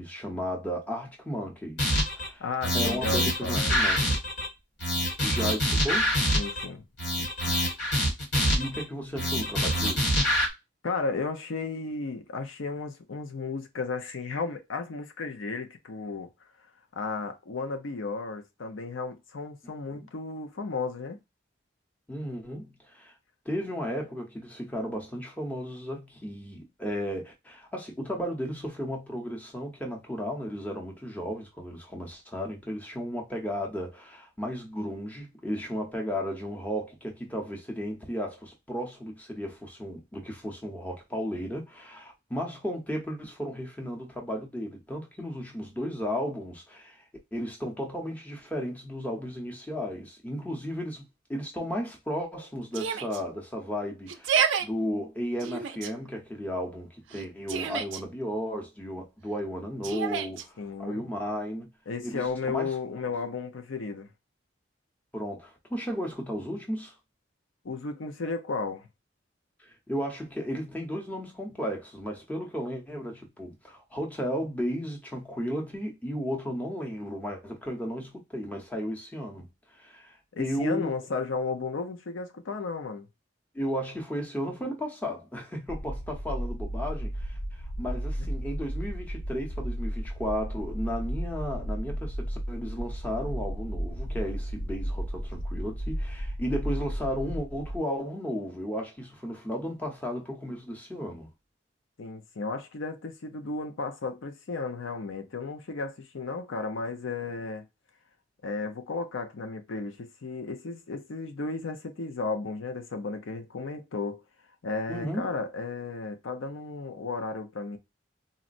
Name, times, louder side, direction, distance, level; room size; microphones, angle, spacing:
voice 1, 0.0-2.4 2.7-4.0 5.2-6.1 8.5-10.2 19.9-20.1 22.1-23.1 23.4-47.0 47.3-51.0 51.3-61.7 62.0-62.7 65.1-66.9 69.6-80.9 83.5-101.3 114.9-115.3, equal, 10° left, 0.8 m, -34 dB
sound 1, 1.8-2.3 2.6-4.5 4.8-6.6 7.0-8.8 9.2-10.5, equal, 60° left, 1.3 m, -25 dB
voice 2, 2.4-4.2 6.3-6.9 10.8-16.3 16.9-21.2 60.6-61.1 61.9-64.1 67.6-68.9 80.3-83.1 88.2-88.3 102.0-107.6 108.4-114.2 114.6-117.8, left 4 dB, 85° left, 0.6 m, -34 dB
Yell, 52.7-53.2 54.1-54.7 55.4-55.9 57.1-58.0 59.8-60.4, right 7 dB, 70° right, 0.4 m, -29 dB
Rumble Bass, 85.7-97.8, equal, 30° left, 0.4 m, -34 dB
3.9 x 2.1 x 2.5 m
head